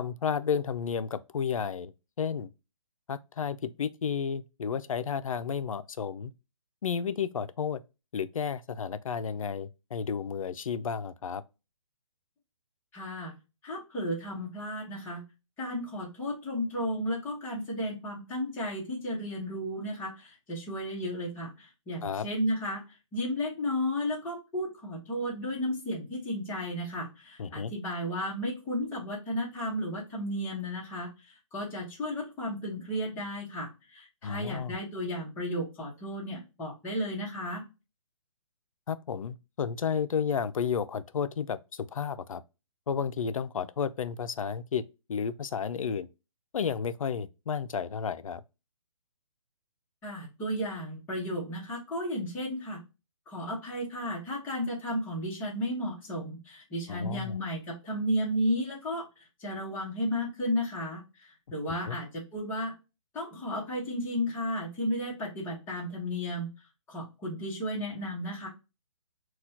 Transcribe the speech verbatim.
ทำพลาดเรื่องธรรมเนียมกับผู้ใหญ่ เช่นทักทายผิดวิธีหรือว่าใช้ท่าทางไม่เหมาะสม มีวิธีขอโทษหรือแก้สถานการณ์ยังไงให้ดูมืออาชีพบ้างอะครับค่ะถ้าเผลอทำพลาดนะคะการขอโทษตรงๆแล้วก็การแสดงความตั้งใจที่จะเรียนรู้นะคะจะช่วยได้เยอะเลยค่ะอย่างเช่นครับนะคะยิ้มเล็กน้อยแล้วก็พูดขอโทษด้วยน้ำเสียงที่จริงใจนะคะออือฮึธิบายว่าไม่คุ้นกับวัฒนธรรมหรือว่าธรรมเนียมนะนะคะก็จะช่วยลดความตึงเครียดได้ค่ะอ๋อถ้าอยากได้ตัวอย่างประโยคขอโทษเนี่ยบอกได้เลยนะคะ ครับผมสนใจตัวอย่างประโยคขอโทษที่แบบสุภาพอะครับเพราะบางทีต้องขอโทษเป็นภาษาอังกฤษหรือภาษาอื่นๆก็ยังไม่ค่อยมั่นใจเท่าไหร่ครับค่ะตัวอย่างประโยคนะคะก็อย่างเช่นค่ะขออภัยค่ะถ้าการกระทำของดิฉันไม่เหมาะสมดิอ๋อฉันยังใหม่กับธรรมเนียมนี้แล้วก็จะระวังให้มากขึ้นนะคะหรืออือฮึว่าอาจจะพูดว่าต้องขออภัยจริงๆค่ะที่ไม่ได้ปฏิบัติตามธรรมเนียมขอบคุณที่ช่วยแนะนำนะคะ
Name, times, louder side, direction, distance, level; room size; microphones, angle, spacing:
voice 1, 0.0-2.5 3.1-6.3 6.8-7.8 8.1-11.4 22.0-22.3 27.4-27.7 34.2-34.8 38.9-42.4 42.9-44.8 45.1-46.1 46.5-48.4 56.9-57.4 61.7-62.0, left 7 dB, 85° left, 0.4 m, -32 dB
voice 2, 12.9-13.3 13.6-15.2 15.6-22.8 23.1-37.6 50.0-52.8 53.3-62.8 63.1-66.5 66.9-68.5, equal, 10° left, 1.0 m, -33 dB
4.1 x 2.3 x 2.7 m
hypercardioid pair, 150°, 17 cm